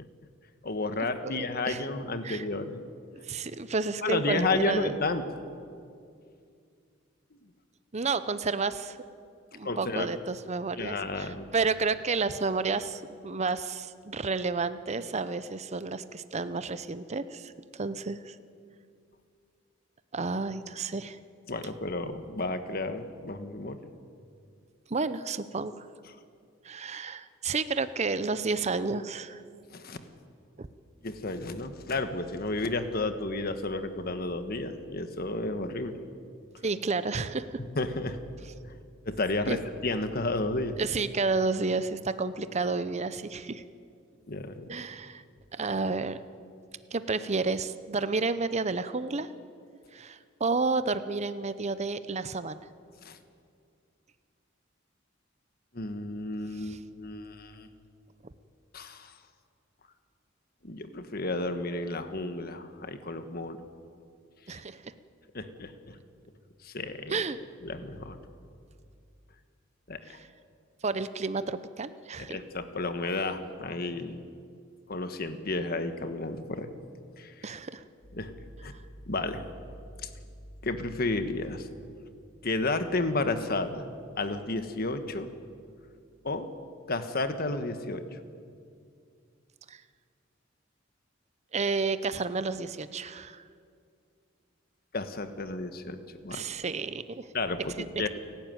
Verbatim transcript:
O borrar diez años anteriores. Sí, pues es que Bueno, diez años no es cualquiera. tanto. No, conservas un poco de Conserva. tus memorias, Claro. pero creo que las memorias más relevantes a veces son las que están más recientes. Entonces, ay, no sé. Bueno, pero vas a crear más memoria. Bueno, supongo. Sí, creo que los diez años. diez años, ¿no? Claro, porque si no vivirías toda tu vida solo recordando dos días. Y eso es horrible. Sí, claro. Estarías reseteando cada dos días. Sí, cada dos días está complicado vivir así. Ya. A ver, ¿qué prefieres? ¿Dormir en medio de la jungla o dormir en medio de la sabana? Mm, yo preferiría dormir en la jungla, ahí con los monos. Sí, la mejor. Eh, ¿Por el clima tropical? Esto es por la humedad, ahí con los cien pies ahí caminando por ahí. Vale. ¿Qué preferirías? ¿Quedarte embarazada a los dieciocho o casarte a los dieciocho? Eh, casarme a los dieciocho. Casarte a los dieciocho, vale. Sí. Claro, porque Existe.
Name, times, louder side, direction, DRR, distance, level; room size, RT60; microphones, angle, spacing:
voice 1, 0.6-2.8 4.0-5.3 9.6-10.1 10.8-11.5 21.5-23.8 29.7-30.0 31.0-35.9 37.7-38.2 39.0-40.8 44.3-44.8 53.0-53.2 55.7-57.7 58.7-59.1 60.6-63.6 65.3-66.0 66.6-67.2 67.6-68.2 69.9-70.2 72.3-74.2 74.9-76.7 77.2-77.6 78.1-78.3 78.6-78.7 79.1-79.4 80.0-80.1 80.6-81.7 82.4-83.9 84.2-85.3 86.2-86.5 86.9-88.2 94.9-96.4 97.3-98.1, left 2 dB, 50° left, 9 dB, 1.4 m, -32 dB
voice 2, 1.3-1.8 2.2-2.4 3.3-4.9 7.9-9.0 9.5-18.4 20.1-21.2 24.9-25.8 26.6-29.4 30.6-30.7 36.6-37.6 39.5-39.6 40.8-43.6 44.7-45.2 45.5-46.2 46.9-49.3 49.9-52.5 56.6-56.8 64.5-64.8 67.1-67.4 70.8-72.4 77.4-77.8 89.7-89.8 91.5-93.4 96.3-97.3 97.8-98.1, right 4 dB, 35° right, 13 dB, 0.7 m, -31 dB
29.5 x 12.0 x 9.2 m, 2.3 s
head